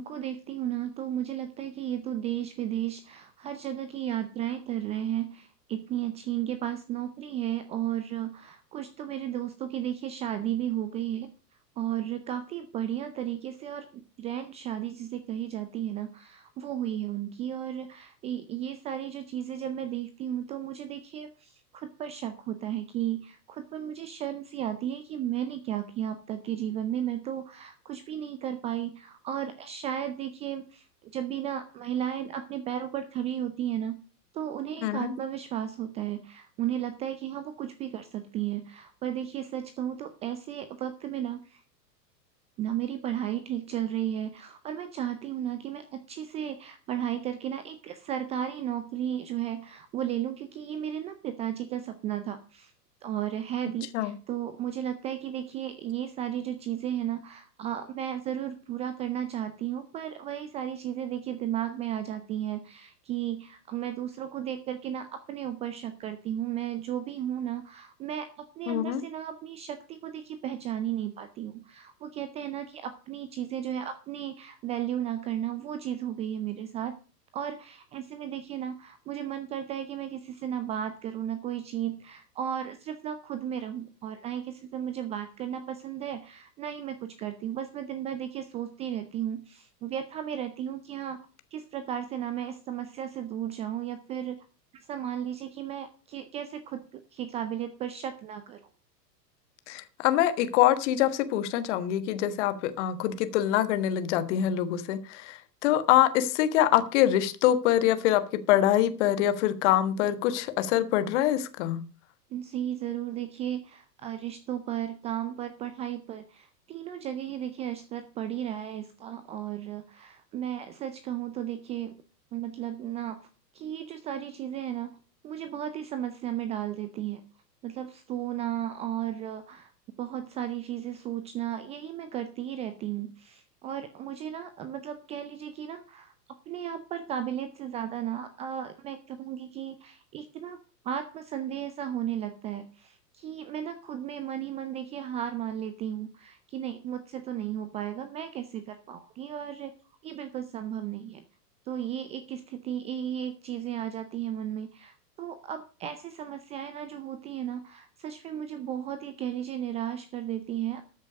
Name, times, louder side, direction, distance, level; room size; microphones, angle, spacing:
voice 1, 0.0-11.3 11.8-34.0 34.3-41.6 42.6-52.7 53.0-68.3 68.6-77.0 77.3-91.2 91.5-94.4 94.9-98.6 112.3-122.0 122.3-123.2 123.5-125.0 125.2-127.2 127.6-129.7 130.0-136.1 136.5-140.6 140.8-149.7 150.0-151.2 151.7-160.8, right 10 dB, 15° right, 0.4 m, -34 dB
voice 2, 34.8-35.1 53.9-54.1 68.7-69.0 99.7-108.2 108.5-111.8, left 12 dB, 45° left, 1.4 m, -25 dB
13.0 x 6.2 x 6.2 m
figure-of-eight pair, 100°, 49 cm